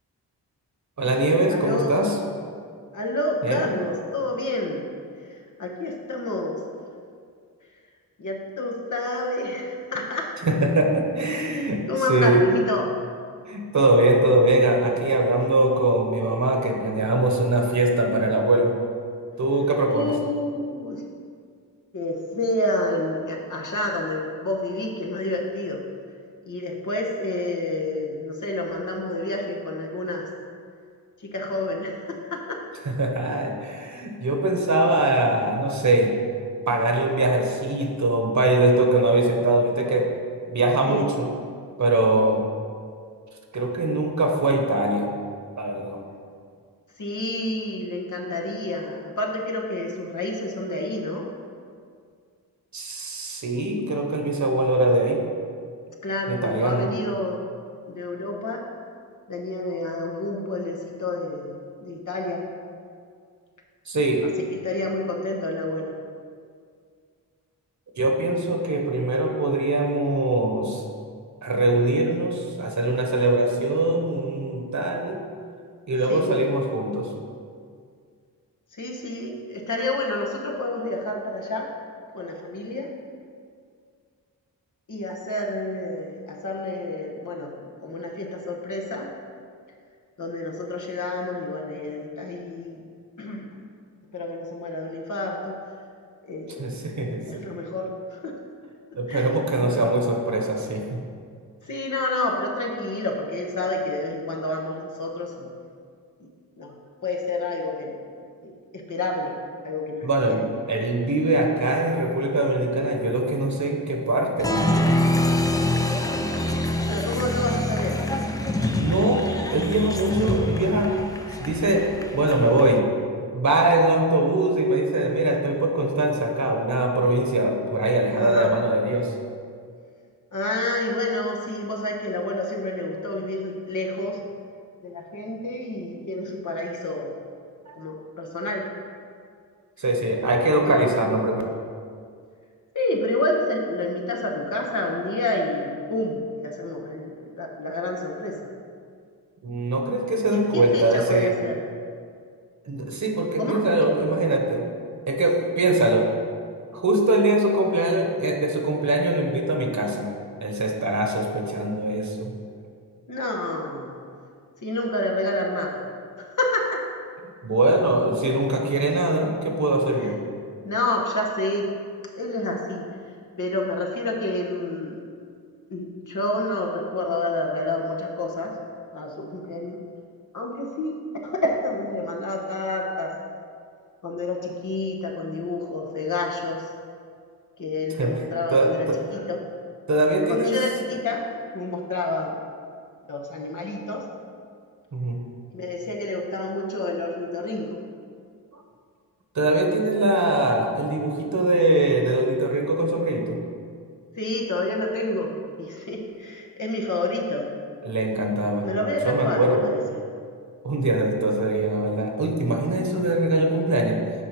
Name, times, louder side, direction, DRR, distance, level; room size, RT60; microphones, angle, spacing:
voice 1, 1.0-2.2 3.4-3.8 10.4-11.8 12.1-12.5 13.5-18.8 19.4-20.1 32.9-36.2 36.7-40.1 40.5-41.3 41.8-42.5 43.5-45.1 45.6-46.0 52.7-55.2 56.3-56.9 63.9-64.3 68.0-70.8 71.4-75.2 75.9-77.1 96.6-97.5 98.9-101.0 110.0-114.9 118.8-121.0 121.4-122.9 123.3-129.1 137.7-137.8 139.8-141.4 149.4-151.3 152.6-154.7 155.1-156.1 156.7-160.1 160.4-162.3 167.4-170.2 188.0-188.1 188.5-189.0 189.9-190.6 194.9-195.3 199.3-203.4 207.8-208.7 209.0-209.7 210.6-214.0, right 2 dB, 50° right, 3 dB, 1.1 m, -22 dB
voice 2, 1.5-2.0 2.9-4.9 5.3-6.6 8.2-10.3 11.4-12.9 19.9-21.0 21.9-25.8 26.5-30.3 31.2-32.6 40.9-41.1 47.0-51.3 56.0-57.4 57.9-58.6 59.3-62.4 64.4-65.9 76.1-76.4 78.7-81.7 82.1-82.9 84.9-89.1 90.2-92.8 93.2-93.5 94.1-95.6 96.2-96.6 97.2-98.3 99.1-99.8 101.6-105.5 106.2-106.3 106.6-106.7 107.0-108.1 108.4-109.3 109.6-110.5 116.9-118.0 128.2-128.6 130.3-134.2 134.8-137.2 137.7-138.7 140.6-141.0 142.7-148.4 150.3-151.6 153.4-154.1 163.1-163.9 164.6-165.9 166.2-166.8 170.0-170.1 170.6-171.7 172.2-172.8 173.4-175.0 175.7-178.5 178.9-179.8 180.3-180.9 181.2-183.1 184.0-186.7 187.6-189.6 190.3-192.4 193.1-194.0 195.5-197.8 204.1-207.5 208.6-209.8, left 2 dB, 55° left, 0 dB, 1.3 m, -29 dB
Applause, 114.4-122.8, left 1 dB, 10° left, 0.6 m, -25 dB
6.2 x 4.5 x 5.9 m, 2.1 s
cardioid pair, 50°, 37 cm